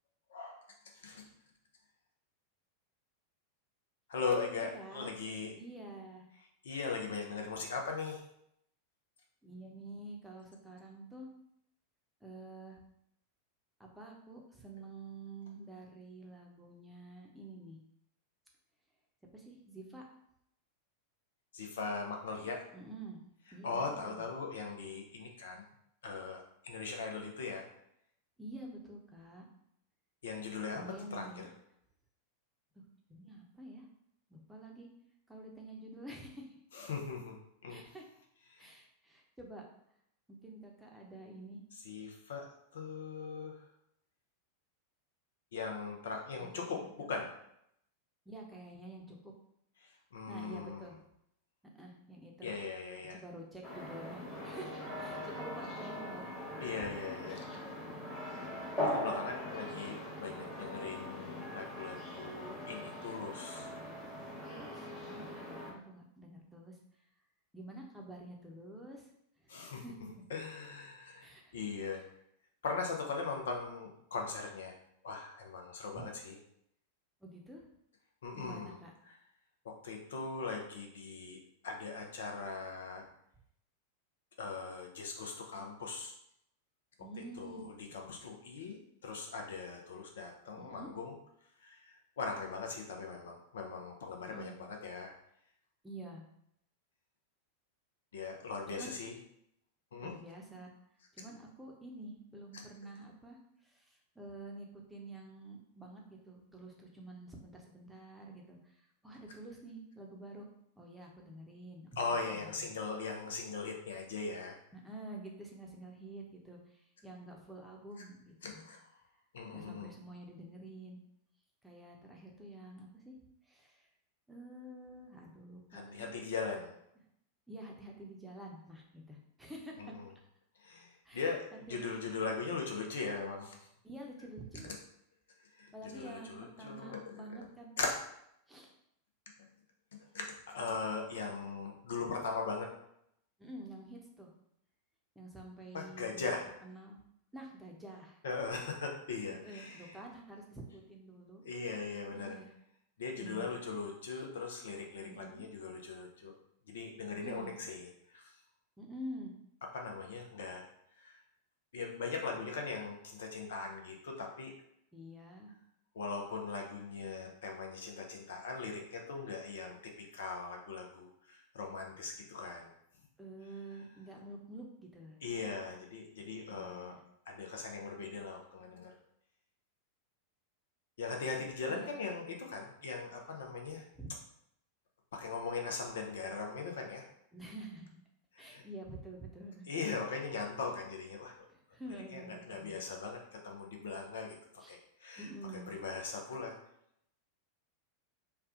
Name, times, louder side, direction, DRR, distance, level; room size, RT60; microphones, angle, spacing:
voice 1, 0.3-0.6 0.9-1.3 4.1-5.5 6.6-8.2 21.5-22.6 23.6-25.6 26.0-27.7 30.2-30.8 31.1-31.3 36.7-37.9 38.5-38.7 41.8-43.6 45.5-46.8 47.1-47.3 49.8-50.9 52.4-53.2 55.2-55.3 56.6-57.4 58.8-63.7 69.5-69.8 70.3-72.0 72.6-74.8 75.0-76.4 78.2-78.8 79.1-79.2 79.6-81.4 81.6-83.0 84.4-86.1 87.4-91.1 91.6-95.1 98.1-99.1 99.9-100.1 112.0-114.6 118.4-118.8 119.3-119.9 125.7-126.7 129.8-130.1 130.6-133.7 135.5-137.4 137.8-137.9 140.1-142.7 145.7-146.5 148.2-150.0 151.4-152.4 153.0-156.3 156.7-158.4 159.7-160.6 161.0-161.2 161.7-164.5 165.9-172.7 175.2-176.9 177.3-179.0 181.0-183.9 185.1-187.1 188.3-188.6 189.7-191.3 192.1-194.4 194.7-195.3 195.7-196.5, left 4 dB, 65° left, 2 dB, 0.7 m, -40 dB
voice 2, 4.7-5.1 5.6-6.2 9.4-11.3 12.2-12.8 13.8-17.8 19.3-20.0 22.7-23.2 23.5-24.3 28.4-29.4 30.7-31.5 32.7-32.8 33.1-33.9 34.3-34.9 35.3-36.6 37.7-38.1 38.6-39.6 40.3-41.6 46.4-47.1 48.3-49.3 50.3-51.0 51.7-52.5 53.1-56.3 56.6-56.9 57.3-57.4 64.5-66.8 67.5-69.1 69.4-70.1 71.2-71.5 75.9-76.1 77.2-77.7 78.3-78.9 87.0-87.7 90.6-90.9 94.3-94.5 95.8-96.2 98.7-99.0 100.0-100.7 101.1-110.5 110.8-112.7 114.7-118.7 119.5-121.0 121.6-123.2 123.4-123.9 124.3-126.1 127.5-129.9 131.0-131.2 131.5-132.0 133.8-134.7 135.7-137.9 138.5-138.7 143.4-144.3 145.2-146.3 146.6-147.0 147.3-148.2 149.3-151.4 152.1-152.5 153.2-153.5 154.1-154.2 155.1-155.4 157.2-157.5 158.8-159.3 164.9-165.5 173.2-175.2 176.5-177.0 181.7-182.0 184.0-184.1 187.3-187.9 188.4-189.7 191.5-192.8 194.6-194.8 195.2-195.8, right 2 dB, 5° right, -1 dB, 0.8 m, -49 dB
sound 1, 53.6-65.7, left 1 dB, 20° left, 1.3 m, -41 dB
3.4 x 2.3 x 3.7 m, 0.74 s
figure-of-eight pair, 90°, 0 cm